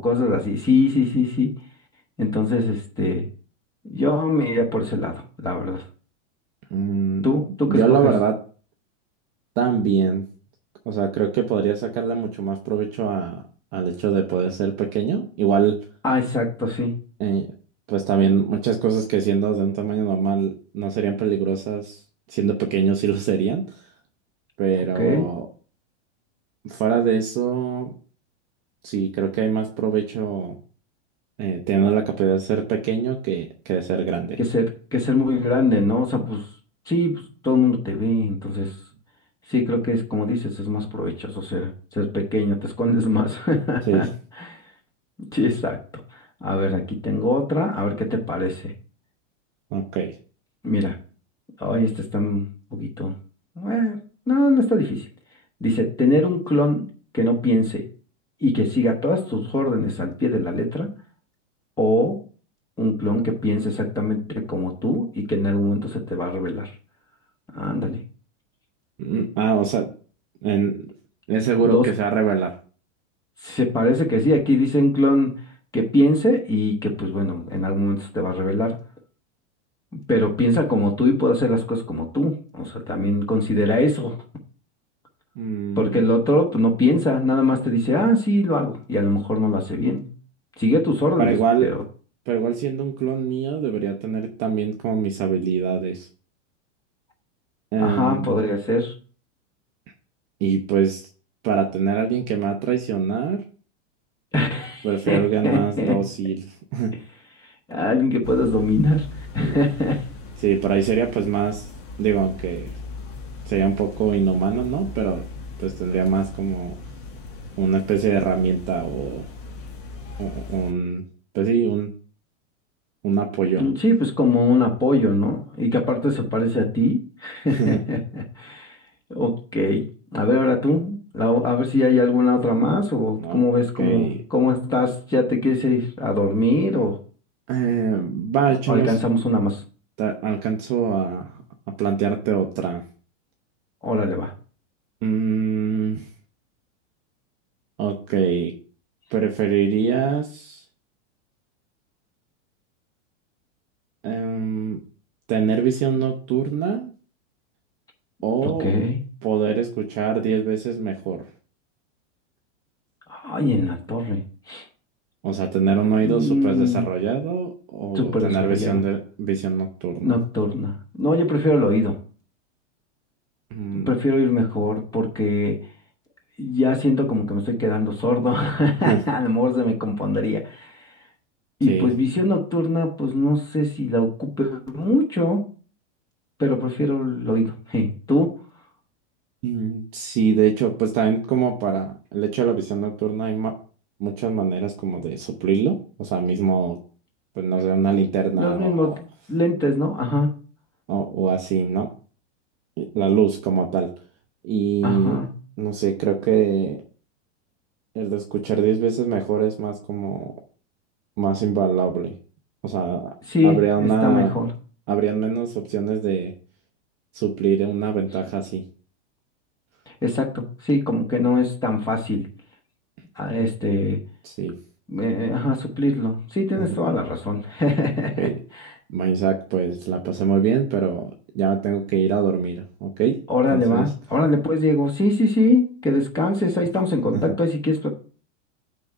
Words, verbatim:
cosas así. Sí, sí, sí, sí. Entonces, este, yo me iría por ese lado, la verdad. Mm, ¿Tú? ¿Tú qué yo la escoges? verdad también, o sea, creo que podría sacarle mucho más provecho a, al hecho de poder ser pequeño. Igual, Ah, exacto, sí. eh, pues también muchas cosas que siendo de un tamaño normal no serían peligrosas, siendo pequeños sí lo serían, Ok. pero fuera de eso, sí, creo que hay más provecho eh, teniendo la capacidad de ser pequeño que, que de ser Que grande. ser, que ser muy grande, ¿no? O sea, pues sí, pues todo el mundo te ve, entonces sí, creo que es como dices, es más provechoso ser, ser pequeño, te escondes más. Sí. Sí, exacto. A ver, aquí tengo otra, a ver qué te parece. Ok. Mira, hoy este está un poquito, bueno, no, no está difícil. Dice, tener un clon que no piense y que siga todas tus órdenes al pie de la letra, o un clon que piense exactamente como tú y que en algún momento se te va a revelar. Ándale. Mm, Ah, o sea, en- es seguro que Dos, se va a revelar. se parece que sí, aquí dice un clon que piense y que pues bueno, en algún momento se te va a revelar, pero piensa como tú y puede hacer las cosas como tú, o sea, también considera eso, porque el Mm, otro pues no piensa, nada más te dice, ah, sí, lo hago, y a lo mejor no lo hace bien. Sigue tus Pero órdenes, igual, pero pero igual siendo un clon mío, debería tener también como mis habilidades. ajá, Em, podría ser. y pues para tener a alguien que me va a traicionar, prefiero alguien más dócil. Alguien que puedas dominar. Sí, por ahí sería pues más, digo, aunque sería un poco inhumano, ¿no? Pero pues tendría más como una especie de herramienta o, o- un, pues sí, un, un apoyo. Sí, pues como un apoyo, ¿no? Y que aparte se parece a ti. Ok, a ver ahora tú, la o- a ver si hay alguna otra más o cómo ves, Ok. cómo, cómo estás, ya te quieres ir a dormir o, Eh, va, o echamos, alcanzamos una más. ta- alcanzo a, a plantearte otra. Órale, va. Mm, ok. ¿Preferirías em, tener visión nocturna Ok. o poder escuchar diez veces mejor? Ay, en la torre. O sea, tener un oído súper Mm, desarrollado o súper tener visión desarrollado. de visión nocturna. Nocturna. No, yo prefiero el oído. Mm, Prefiero ir mejor porque ya siento como que me estoy quedando sordo. A lo mejor se me compondría. Y pues sí, visión nocturna, pues no sé si la ocupe mucho, pero prefiero el oído. Hey, ¿tú? Mm, sí, de hecho, pues también como para el hecho de la visión nocturna hay ma- muchas maneras como de suplirlo. O sea, mismo, pues no sé, una Los linterna mismos o, lentes, ¿no? Ajá, o, o así, ¿no? Y la luz como tal. Y ajá. no sé, creo que el de escuchar diez veces mejor es más como más invaluable. O sea, Sí, habría está una, mejor. habrían menos opciones de suplir una ventaja así. Exacto. Sí, como que no es tan fácil, ah, este, Sí. eh, ajá, suplirlo. Sí, tienes toda la razón. Ok, bueno, Isaac, pues la pasé muy bien, pero ya me tengo que ir a dormir, ¿ok? Órale, va. Entonces, Órale, pues, Diego. Sí, sí, sí. Que descanses. Ahí estamos en contacto. Ahí si quieres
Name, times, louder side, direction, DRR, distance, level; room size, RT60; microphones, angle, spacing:
voice 1, 0.0-1.6 2.2-3.3 3.8-5.8 7.2-8.1 16.0-16.9 24.9-25.3 34.4-36.5 36.9-38.7 39.5-44.1 44.4-44.6 45.3-45.8 46.4-48.7 50.6-50.9 51.6-53.1 53.6-54.0 54.3-55.0 55.6-56.9 57.1-57.8 58.4-60.9 61.8-62.2 62.8-66.7 67.5-68.0 71.6-71.9 73.4-75.4 75.7-78.8 80.1-84.2 85.8-90.1 90.6-91.3 91.6-91.8 97.8-98.9 104.3-106.0 107.7-109.1 109.3-110.1 123.6-128.7 129.1-129.9 130.1-137.0 138.7-139.6 143.8-144.3 158.6-159.1 163.1-164.6 166.0-166.8 167.9-168.8 170.0-172.0 173.7-175.6 176.4-180.7 181.6-185.4 186.4-188.3 198.3-199.0 199.3-200.3 204.8-205.4 213.3-214.5 219.9-222.3 223.2-224.0 224.9-228.3 233.3-237.9, left 2 dB, 10° left, 2 dB, 1.2 m, -22 dB
voice 2, 6.7-7.3 7.7-8.4 9.6-10.2 10.9-13.4 13.7-15.8 17.2-17.5 17.9-22.0 22.3-23.6 24.6-25.4 26.6-27.9 28.8-30.6 31.4-34.4 43.9-44.1 49.7-50.2 69.0-69.9 70.4-70.8 71.3-72.5 85.4-86.1 91.2-91.7 92.3-96.1 97.7-98.3 100.4-101.1 101.4-103.4 104.8-106.9 109.4-109.6 110.4-111.7 112.0-112.7 113.4-115.3 115.6-116.8 117.6-119.2 120.2-121.0 121.3-121.9 123.0-123.6 127.6-127.8 133.2-133.4 133.8-134.2 137.5-139.0 140.0-141.4 141.8-142.8 145.0-146.1 147.8-148.5 149.1-150.6 154.0-154.8 155.3-156.9 158.2-158.7 159.2-161.2 165.2-170.2 173.5-173.9 178.9-179.0 181.7-181.9 189.4-193.5 194.0-196.8 197.4-199.0 200.9-201.9 202.8-203.9 204.4-205.2 205.6-206.8 207.9-210.3 211.2-212.1 212.6-213.1 213.4-214.4 214.9-216.3 217.1-218.6 223.4-223.5 224.2-224.5 226.6-226.8 228.2-228.4 228.9-233.2 233.5-233.8 237.1-237.3, right 7 dB, 25° right, 4 dB, 0.6 m, -23 dB
sound 1, 108.2-120.7, left 3 dB, 35° left, 1.5 m, -38 dB
8.4 x 3.7 x 5.4 m, 0.40 s
supercardioid pair, 165°, 36 cm